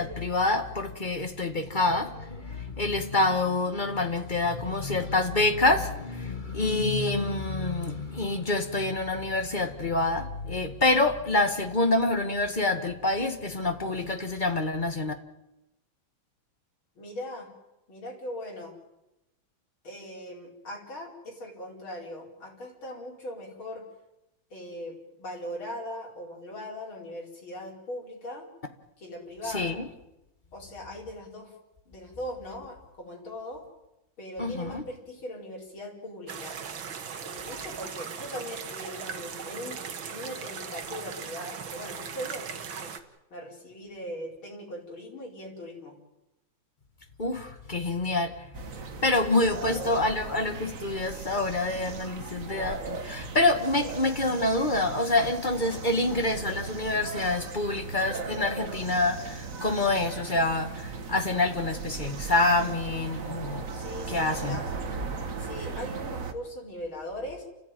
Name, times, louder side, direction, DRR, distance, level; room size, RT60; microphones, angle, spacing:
voice 1, 0.0-15.1 29.5-29.8 34.4-34.8 47.2-48.3 48.8-63.7 64.1-64.6, left 2 dB, 25° left, 7 dB, 1.5 m, -27 dB
voice 2, 17.0-17.5 17.9-18.7 19.8-23.8 24.5-28.4 29.0-29.9 30.5-31.5 31.9-33.6 34.2-36.6 37.2-39.8 40.1-42.9 43.3-45.9 49.4-49.6 63.7-64.7 65.4-67.4, left 1 dB, 80° left, -2 dB, 5.8 m, -40 dB
sound 1, 36.3-43.0, right 7 dB, 70° right, 2.3 m, -38 dB
sound 2, 48.5-66.3, right 4 dB, 45° right, 1.8 m, -37 dB
30.0 x 15.0 x 9.1 m, 0.93 s
omnidirectional pair, 2.2 m